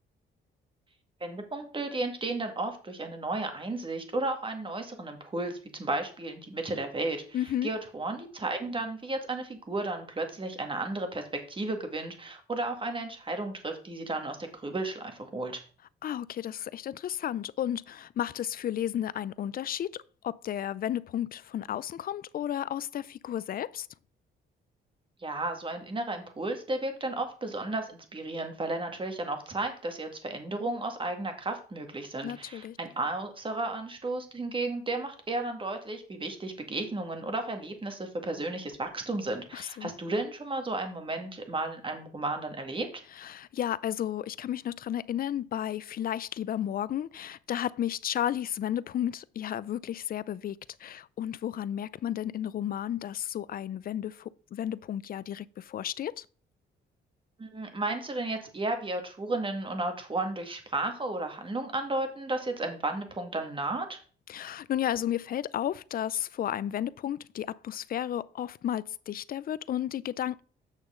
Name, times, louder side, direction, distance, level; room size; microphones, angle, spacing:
voice 1, 1.2-7.4 7.6-15.6 25.2-43.0 57.4-64.0, right 2 dB, 25° right, 2.0 m, -33 dB
voice 2, 7.3-7.7 16.0-23.9 32.2-32.8 39.5-39.9 43.2-56.3 64.3-70.4, left 11 dB, 50° left, 0.4 m, -33 dB
8.3 x 6.4 x 3.7 m
cardioid pair, 90°, 20 cm